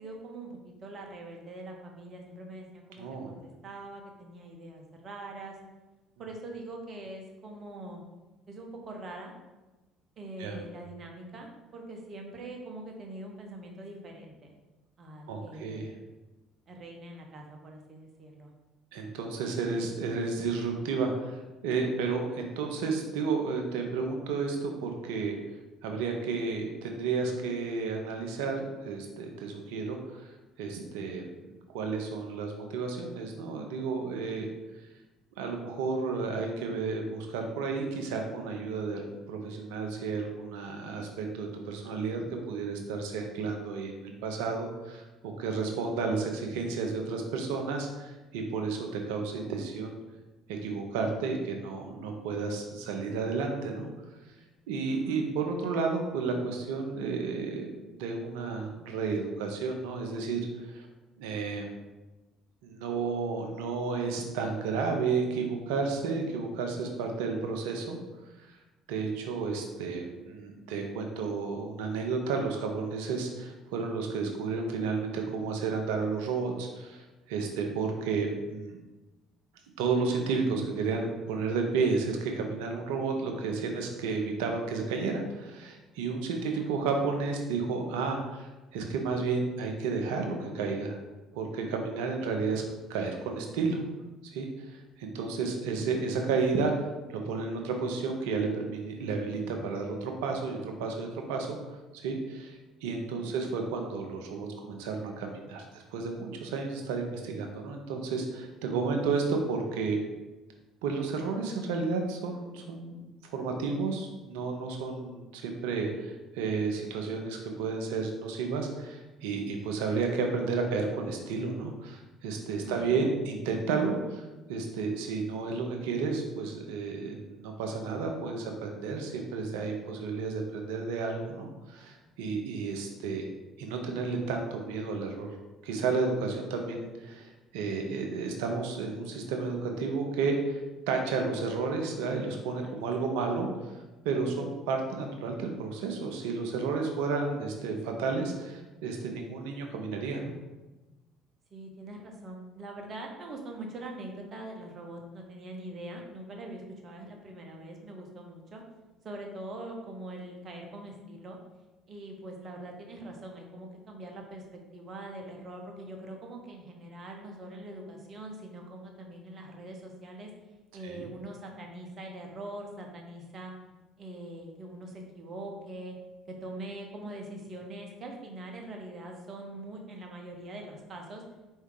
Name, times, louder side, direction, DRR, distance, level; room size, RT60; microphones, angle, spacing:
voice 1, 0.0-3.4 3.6-5.6 6.2-8.0 8.5-9.3 10.2-14.5 15.0-15.9 16.7-18.5 30.9-31.2 54.9-55.2 86.4-86.6 103.1-103.4 108.6-108.8 119.6-119.9 122.7-123.1 142.6-142.7 143.0-143.3 151.5-158.6 159.0-161.4 161.9-170.3 170.7-173.5 174.0-175.9 176.3-181.2, right 1 dB, 45° right, 2 dB, 0.9 m, -43 dB
voice 2, 3.0-3.4 10.4-10.6 15.3-15.9 18.9-25.3 25.8-30.3 30.6-31.2 31.5-34.5 35.4-50.0 50.5-53.9 54.7-60.4 60.7-60.9 61.2-61.8 62.6-68.0 68.9-78.7 79.8-91.0 91.3-92.6 92.9-93.8 94.3-101.6 102.0-110.0 110.8-124.2 124.5-133.3 133.6-135.3 135.6-140.6 140.9-143.5 144.0-150.3 170.8-171.0, right 4 dB, 70° right, 3 dB, 0.6 m, -32 dB
4.5 x 2.7 x 3.7 m, 1.1 s
figure-of-eight pair, 55°, 0 cm